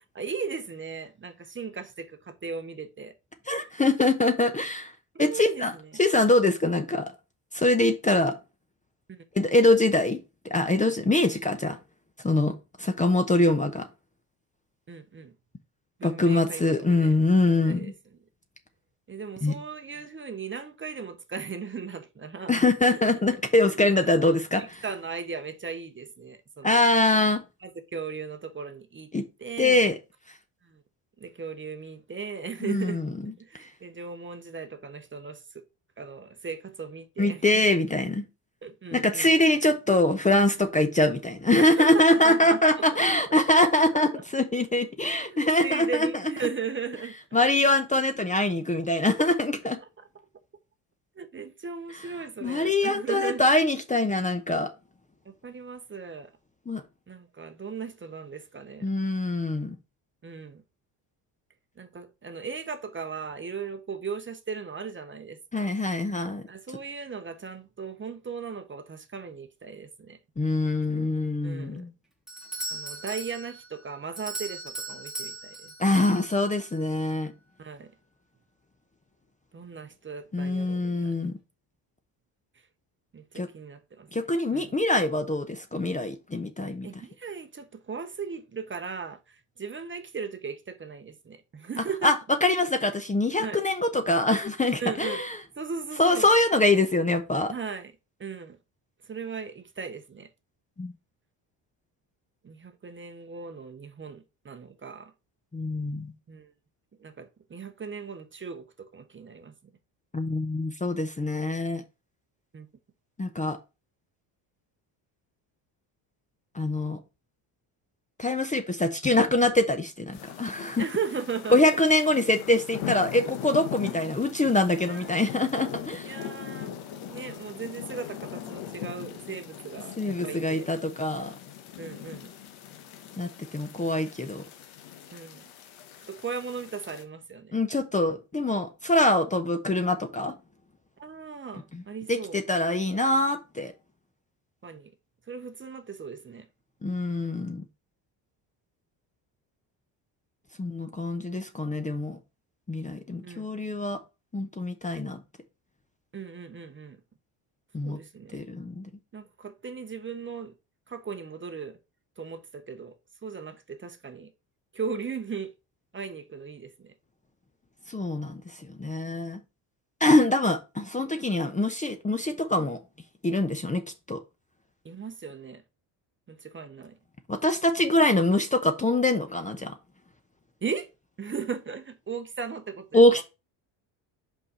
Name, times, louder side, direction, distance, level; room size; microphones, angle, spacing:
voice 1, 0.1-3.1 5.1-5.9 9.1-9.2 14.9-15.3 16.0-17.2 17.5-17.9 19.1-22.6 22.9-23.1 23.6-26.9 27.6-29.1 29.4-29.9 30.6-30.8 31.2-33.0 33.4-35.6 36.0-37.6 38.6-39.3 41.6-43.0 43.3-44.2 45.3-47.1 49.8-49.9 51.2-53.4 55.2-56.3 57.1-58.9 60.2-60.6 61.8-65.7 66.5-70.2 71.4-71.8 72.7-75.7 77.6-77.9 79.5-81.1 83.1-84.1 84.5-84.7 86.8-92.1 93.4-93.6 94.8-95.2 95.6-96.3 97.5-97.9 98.2-98.6 99.0-100.3 102.4-105.1 106.3-106.5 107.0-109.5 112.5-112.7 120.8-121.6 124.7-125.2 126.0-126.7 127.1-130.7 131.8-132.3 135.1-135.4 136.1-137.6 141.0-142.4 144.6-144.9 145.3-146.5 153.2-153.5 156.1-157.0 157.8-158.4 159.1-160.5 160.9-161.8 162.2-162.9 163.2-164.3 164.7-165.5 165.9-166.9 174.8-175.6 176.3-176.9 180.6-180.9 181.2-183.2, right 5 dB, 25° right, 0.8 m, -37 dB
voice 2, 3.5-4.9 5.2-5.7 6.0-7.1 7.5-8.3 9.3-10.2 10.4-11.8 12.2-13.9 16.0-17.9 19.4-19.6 22.5-24.8 26.6-27.4 29.1-29.3 29.6-29.9 32.6-33.1 33.6-33.7 37.2-38.2 38.9-46.1 47.3-49.8 52.4-54.7 56.7-56.8 58.8-59.8 65.5-66.4 70.4-71.9 75.8-77.3 80.3-81.4 83.4-83.5 84.1-87.0 92.0-92.1 92.4-95.3 96.0-97.5 100.8-100.9 105.5-106.1 110.1-111.8 113.2-113.6 116.5-117.0 118.2-120.8 121.5-126.2 130.0-131.3 133.2-134.4 137.5-140.3 141.7-141.8 142.1-143.7 146.8-147.7 150.6-152.2 152.7-154.0 154.3-155.2 157.7-158.0 158.3-158.9 167.9-169.4 170.0-172.8 173.2-173.8 174.1-174.2 177.3-179.7 182.9-183.2, left 2 dB, 15° left, 0.7 m, -24 dB
Doorbell, 72.3-76.7, right 2 dB, ahead, 1.8 m, -38 dB
sound 1, 120.1-137.0, left 10 dB, 70° left, 1.1 m, -40 dB
5.4 x 4.9 x 4.2 m
supercardioid pair, 85°, 49 cm